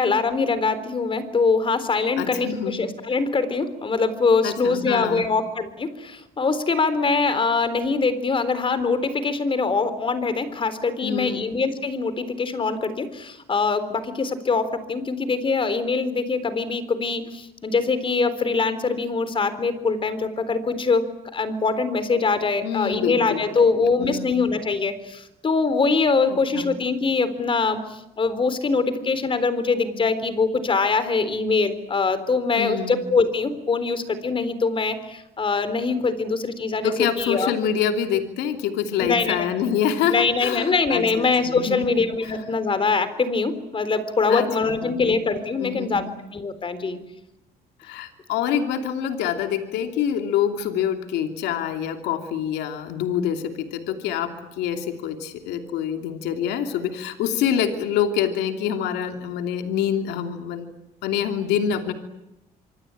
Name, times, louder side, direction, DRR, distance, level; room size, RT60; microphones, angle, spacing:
voice 1, 0.0-21.0 21.3-37.5 39.0-39.5 40.1-46.1 46.3-47.0, left 4 dB, 30° left, 13 dB, 3.8 m, -23 dB
voice 2, 2.2-2.9 4.4-5.2 11.0-11.5 22.6-23.4 23.7-24.3 26.3-26.7 32.5-33.0 36.8-41.9 42.2-42.5 44.3-45.2 45.6-46.2 47.8-60.7 61.0-61.9, left 8 dB, 90° left, 5 dB, 2.9 m, -26 dB
26.0 x 24.5 x 9.0 m, 0.90 s
cardioid pair, 110°, 17 cm